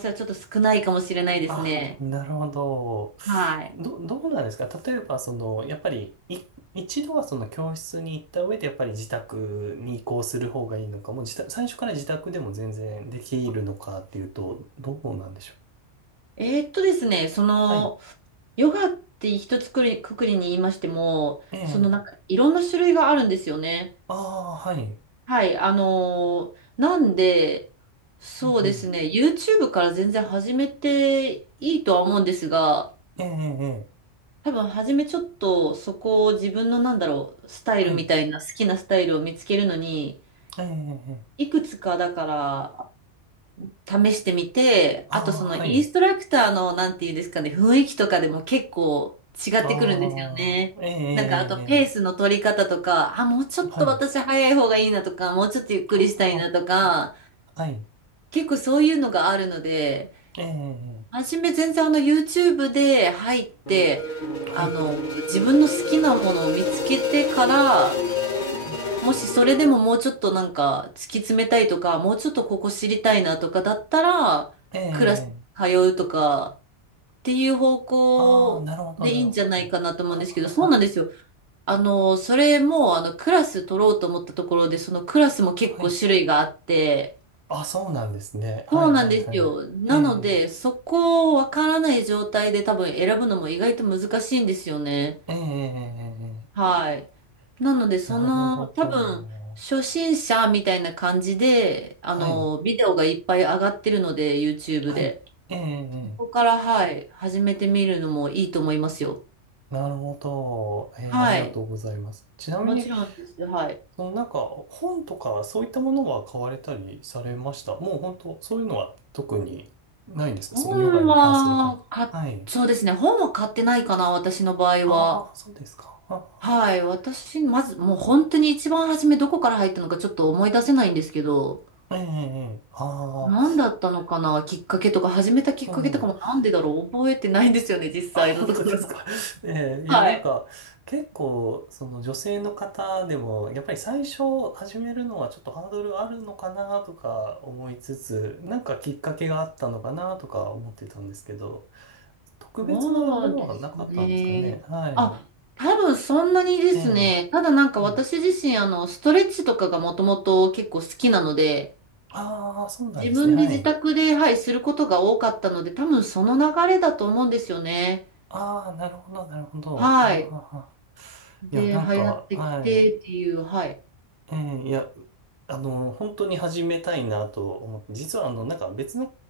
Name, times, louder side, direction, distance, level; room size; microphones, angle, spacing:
voice 1, 0.0-1.9 3.3-3.7 16.4-17.9 18.6-21.4 21.7-22.0 22.3-23.9 25.3-26.5 26.8-27.6 28.2-32.9 34.4-40.1 41.4-42.7 43.6-49.1 49.4-50.7 51.1-57.1 58.3-60.1 61.1-64.0 64.6-68.0 69.0-74.5 74.9-75.2 75.6-76.5 77.2-78.6 79.0-81.0 81.7-87.1 88.7-95.1 96.6-97.0 97.6-99.2 99.6-105.1 106.2-109.2 111.1-111.5 112.6-113.0 113.4-113.7 120.5-122.1 122.5-125.2 126.4-131.6 133.2-138.8 139.9-140.2 152.6-153.5 153.7-154.5 155.0-155.1 155.6-161.7 163.0-168.0 169.8-170.3 171.4-172.1 172.6-173.7, right 4 dB, 60° right, 1.5 m, -21 dB
voice 2, 1.5-6.4 6.7-15.5 17.7-17.9 21.5-21.9 24.1-25.0 28.4-28.8 33.2-33.9 37.8-38.0 40.5-41.2 45.1-45.8 49.6-51.8 53.6-54.0 55.9-56.4 57.6-57.8 60.3-61.0 64.5-64.7 68.7-68.8 74.7-75.3 78.2-79.7 80.1-80.7 85.7-85.9 87.5-89.5 89.9-90.3 95.3-96.5 98.1-99.6 102.1-102.5 104.9-105.1 105.5-106.2 109.7-113.2 114.0-119.7 120.1-121.6 122.1-122.5 124.9-126.5 131.9-133.6 135.7-136.3 138.1-152.1 152.4-155.2 156.7-157.1 157.8-158.0 162.1-163.7 168.3-170.7 171.0-172.9 174.3-175.0 175.5-179.1, right 4 dB, 25° right, 0.5 m, -30 dB
sound 1, 63.7-69.7, left 4 dB, 40° left, 1.8 m, -27 dB
6.2 x 5.5 x 3.0 m
omnidirectional pair, 1.2 m